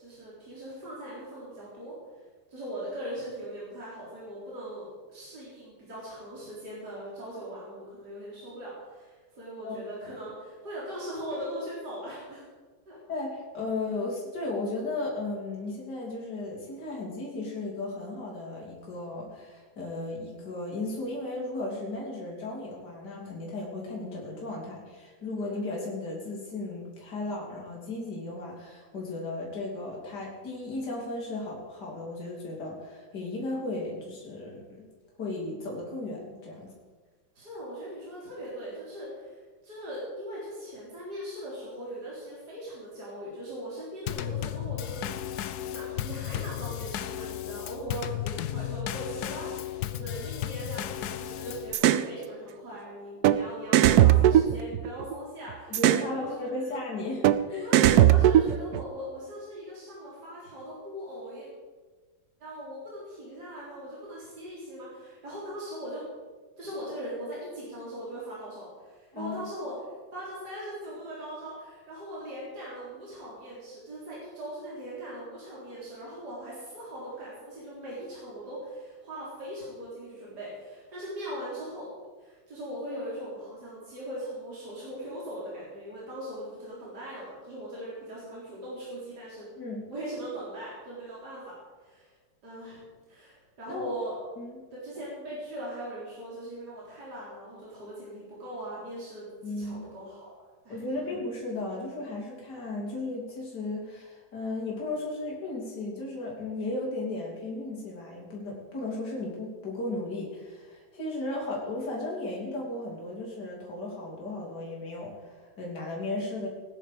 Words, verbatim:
就是平时放假也会放的比较多，就是我的个人身体有点不太好，所以我不能适应比较长时间的朝九晚五，可能有点受不了，所以我觉得可能会有更适合我的路去走吧。对，呃，对，我觉得，嗯，你现在就是心态很积极，是一个很好的一个，呃，一个因素。因为如果是 manager 招你的话，那肯定他也会看你整个状态。如果你表现的自信、开朗，然后积极的话，我觉得这个他第一印象分是好好的，我觉得觉得也应该会就是会走得更远这样子。是啊，我觉得你说的特别对，就是就是因为之前在面试的时候，有一段时间非常的焦虑，就是我身边的人都在跟我说，天哪，你还拿到面试吗？你的 overall 已经快说过期了，就是一年两年，这个时间过得非常非常快，你你要你要抓紧时间，你不要松懈啊。我觉得他会特别吓你。对，我当时就觉得我我我像是一个上了发条的布偶一然后我不能停下来吗？我就不能歇一歇吗？然后当时我就，就是我这个人，我在一紧张的时候我就会发高烧，然后当时哦，我发着三十九度的高烧，然后我连赶了五场面试，就是在一周之内连赶了五场面试，然后我还丝毫都不敢松懈，就每一场我都花了非常多精力去准备，但是面完之后，就是我会有一种好像机会从我手中溜走了的感觉，因为当时我就只能等待了嘛，就是我这个人比较喜欢主动出击，但是我嗯，也只能等待，就没有办法。嗯，然后那我我嗯对之前被拒了，还有人说就是因为我太懒了，或者投的简历不够啊，面试技巧不嗯。够好。我觉得并不是的，就是还是看，就是其实，嗯、也不能说是运气，就是嗯，也有点点偏运气吧，也不能不能说是你不不够努力。其实好，我反正也遇到过很多，就是投了好多好多也没有，嗯，拿到面试的。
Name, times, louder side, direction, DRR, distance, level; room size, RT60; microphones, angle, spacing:
voice 1, 0.0-2.0 2.5-12.4 12.9-13.0 37.3-56.6 57.6-61.5 62.4-66.0 66.6-69.7 70.1-81.9 82.2-89.5 89.9-91.4 91.8-92.1 92.4-92.8 93.1-94.1 94.8-100.3 100.6-101.2, equal, 55° right, -7 dB, 4.5 m, -40 dB
voice 2, 13.1-34.9 35.2-36.7 54.3-54.4 55.7-57.7 69.1-69.4 89.6-89.9 93.7-93.9 94.4-94.6 99.4-99.9 100.7-116.5, left 2 dB, 55° left, -3 dB, 3.6 m, -35 dB
Drum kit / Snare drum / Bass drum, 44.1-51.7, left 12 dB, 70° left, 0.9 m, -34 dB
sound 1, 51.7-52.0 53.2-53.4 53.7-55.1 55.7-56.1 57.2-57.4 57.7-58.8, right 12 dB, 70° right, 0.9 m, -19 dB
19.0 x 9.9 x 5.1 m, 1.4 s
omnidirectional pair, 2.2 m